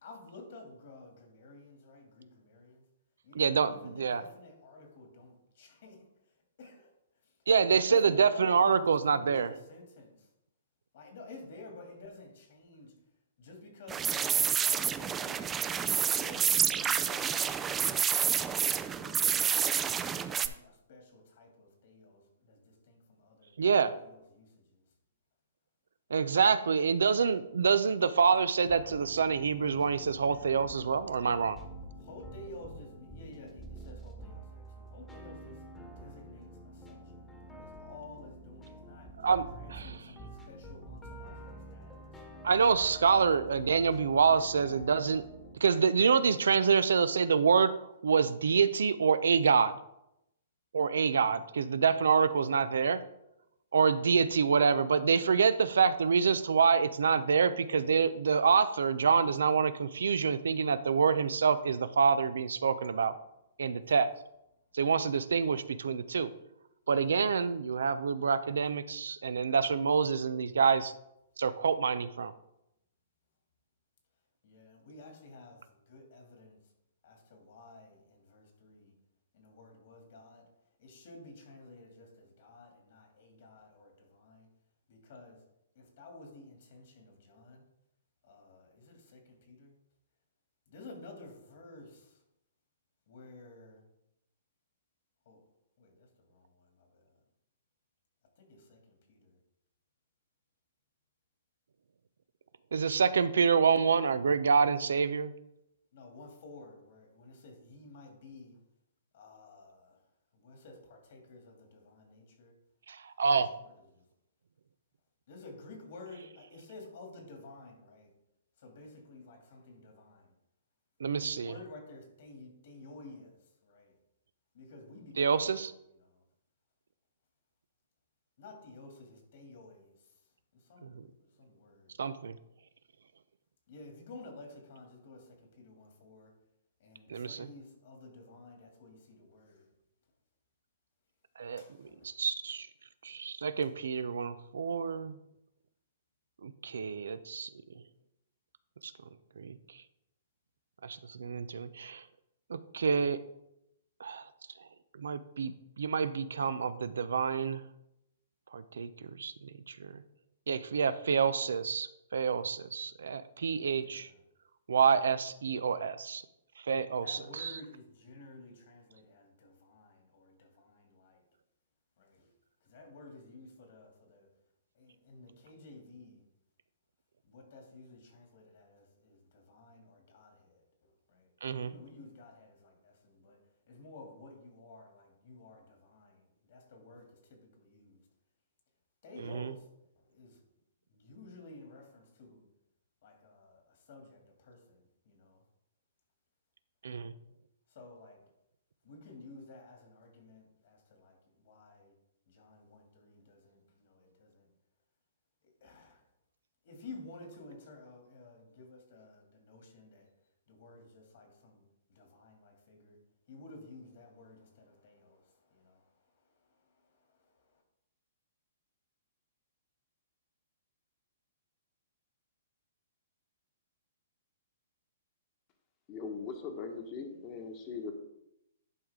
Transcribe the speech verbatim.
I've looked up uh, grammarians, right? Greek grammarians. You yeah, don't. The yeah. Definite article don't change. Yeah, they said the definite article is not there. Sentence, like no, it's there, but it doesn't change just because. A special type of theos that's distinct from other. Yeah. Exactly. It doesn't doesn't the Father say that to the Son in Hebrews one? He says whole theos as well, or am I wrong? Whole theos is yeah yeah. He says whole theos. Whole theos is designates ascension. That's all it's doing. It's not um, special ontological status. I know a scholar, uh, Daniel B. Wallace, says it doesn't because the, you know what these translators say? They'll say the word was deity or a god, or a god, because the definite article is not there. Or deity, whatever, but they forget the fact, the reasons to why it's not there, because they, the author, John, does not want to confuse you in thinking that the word himself is the Father being spoken about in the text. So he wants to distinguish between the two. But again, you have liberal academics, and then that's what Moses and these guys start quote mining from. Yeah, we actually have good evidence as to why in verse three, and the word was God, it should be translated just as God and not a God or divine, because if that was the intention of John, uh, is it Second Peter? There's another verse where, oh wait, that's the wrong one. My bad. I think it's Second Peter. Is it Second Peter one one, our great God and Savior? No, one four, right? When it says ye might be. It says partakers of the divine nature. Oh. There's a Greek word, it says of the divine, right? So basically like something divine. Let me see. The word right there is the, theoias, right? Because we be theosis? You know. Not theosis, it's theois. It's some, mm-hmm. some word. Something. Yeah, if you go into lexicon, just go to Second Peter one four. And Let me see. Of the divine, that's where you see the word. Second Peter one four. Okay, let's see. Let's go in Greek. Actually, let's get into it. Okay, let's see. You might be. You might become of the divine partakers nature. Yeah, yeah. Theosis, theosis. P H Y S E O S. Theosis. That word is generally translated as divine or divine-like, right? Because that word is used for the for the in, in the K J V. What that's usually translated as is divine or Godhead, right? Mm-hmm. We use Godhead as like essence, but it's more of what you are. Like you are divine. That's the word that's typically used. Theos mm-hmm. is usually in reference to like a, a subject, a person, you know. Mm-hmm. So like we can use that as an argument as to like why John one three doesn't, you know, it doesn't. It, if he wanted to inter- uh, uh, give us the, the notion that the word is just like some divine like figure, he would have used that word instead of theos, you know. Yo, what's up, Anchor G? Man, see the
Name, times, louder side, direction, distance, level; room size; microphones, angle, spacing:
voice 1, 0.0-2.8 3.2-6.1 6.6-6.9 7.2-7.3 7.7-10.3 10.9-13.0 13.4-15.7 16.2-17.6 17.9-19.4 20.0-23.6 23.9-24.8 32.0-42.2 51.8-52.9 74.4-76.6 77.0-78.9 79.3-80.5 80.8-84.5 84.9-85.4 85.7-87.6 88.2-89.8 90.7-92.2 93.1-93.8 95.3-95.5 95.8-97.2 98.4-99.4 105.9-108.6 109.1-110.0 110.3-112.6 113.3-114.0 115.3-118.1 118.6-120.3 121.2-124.0 124.5-125.4 125.9-126.2 128.4-130.1 130.5-131.1 131.4-132.0 133.7-136.4 136.8-139.7 141.6-142.1 163.7-164.2 166.9-171.2 172.0-172.3 172.6-174.3 174.7-176.2 177.2-181.3 181.6-183.4 183.7-188.0 189.0-189.7 190.0-190.4 190.9-192.5 193.0-195.4 197.7-198.2 198.8-201.9 202.3-204.5 205.4-206.0 206.6-210.1 210.5-211.6 211.9-213.0 213.3-217.6, left 2 dB, 60° left, 2.5 m, -52 dB
voice 2, 3.4-3.7 4.0-4.2 7.5-9.5 23.6-23.9 26.1-31.6 39.2-39.9 42.4-45.2 45.6-47.7 48.0-49.7 50.7-53.0 53.7-63.2 63.6-64.1 64.7-66.3 66.9-70.9 71.4-72.3 102.7-105.3 112.9-113.5 121.0-121.5 125.2-125.7 130.8-131.0 132.0-132.3 137.1-137.5 141.4-141.6 142.0-142.7 143.0-145.1 146.4-147.5 148.8-148.9 149.4-149.6 150.8-152.0 152.5-153.2 154.0-154.3 155.0-157.6 158.5-159.3 159.7-159.9 160.5-164.1 164.7-166.2 166.7-167.5 181.4-181.7 189.3-189.5 196.8-197.1, right 6 dB, 85° right, 0.5 m, -27 dB
sound 1, 13.9-20.5, right 7 dB, 15° right, 0.4 m, -29 dB
sound 2, 28.7-45.6, right 1 dB, 10° left, 1.2 m, -48 dB
voice 3, 225.9-227.9, left 5 dB, 35° left, 1.3 m, -40 dB
11.0 x 5.0 x 3.6 m
hypercardioid pair, 140°, 0 cm